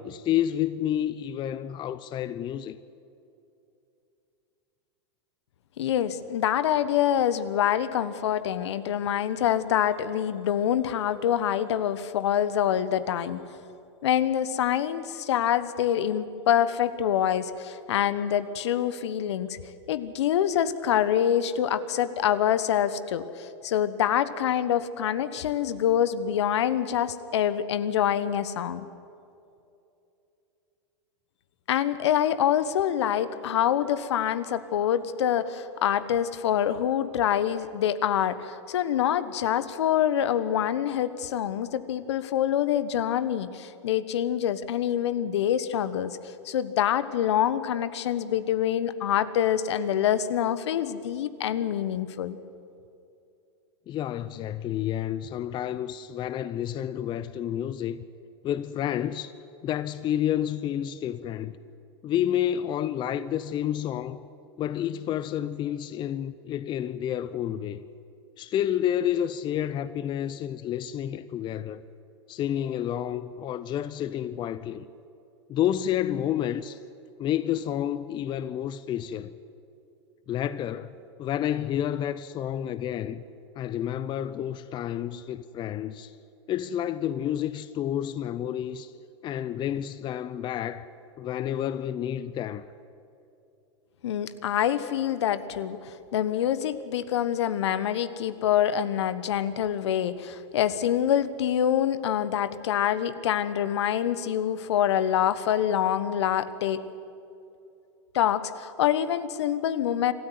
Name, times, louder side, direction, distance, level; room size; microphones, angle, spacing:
voice 1, 0.0-2.8 53.9-58.0 58.4-59.3 59.6-61.6 62.0-64.3 64.6-67.8 68.4-71.8 72.3-74.9 75.5-76.8 77.2-79.4 80.3-83.2 83.6-86.1 86.5-88.9 89.2-90.9 91.2-92.7, left 11 dB, 30° left, 0.7 m, -30 dB
voice 2, 5.8-13.4 14.0-19.6 19.9-28.9 31.7-46.2 46.4-52.4 94.0-106.8 108.1-110.1, left 10 dB, 70° left, 1.3 m, -26 dB
26.0 x 13.5 x 9.5 m
hypercardioid pair, 100°, 15 cm